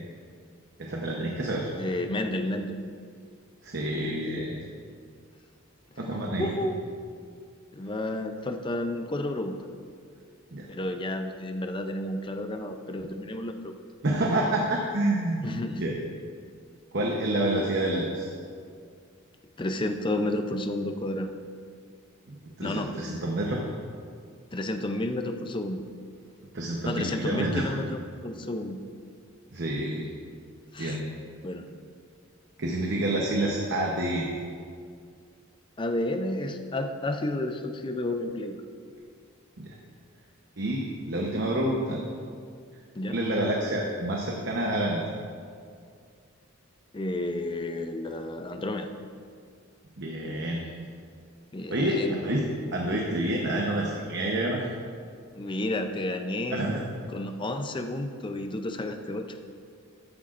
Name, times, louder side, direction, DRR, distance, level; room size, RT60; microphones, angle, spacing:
voice 1, 0.8-1.7 3.6-4.5 6.0-6.5 10.5-10.6 14.0-15.4 15.8-15.9 16.9-18.3 22.3-23.6 26.5-27.7 29.5-30.0 30.8-31.0 32.6-34.3 39.6-39.7 40.6-42.0 43.1-45.0 50.0-50.6 51.7-52.4 52.7-54.6 56.5-56.8, right 1 dB, 50° right, -1 dB, 0.9 m, -28 dB
voice 2, 1.8-2.8 6.4-6.8 7.7-9.6 10.7-13.8 15.4-15.8 19.6-21.3 22.6-22.9 24.5-25.8 26.8-28.8 30.7-31.0 31.4-31.7 35.8-38.6 43.0-43.2 46.9-48.9 51.5-52.2 55.4-56.6 57.1-59.4, left 1 dB, 20° left, 6 dB, 0.5 m, -31 dB
14.0 x 9.8 x 2.5 m, 2.2 s
head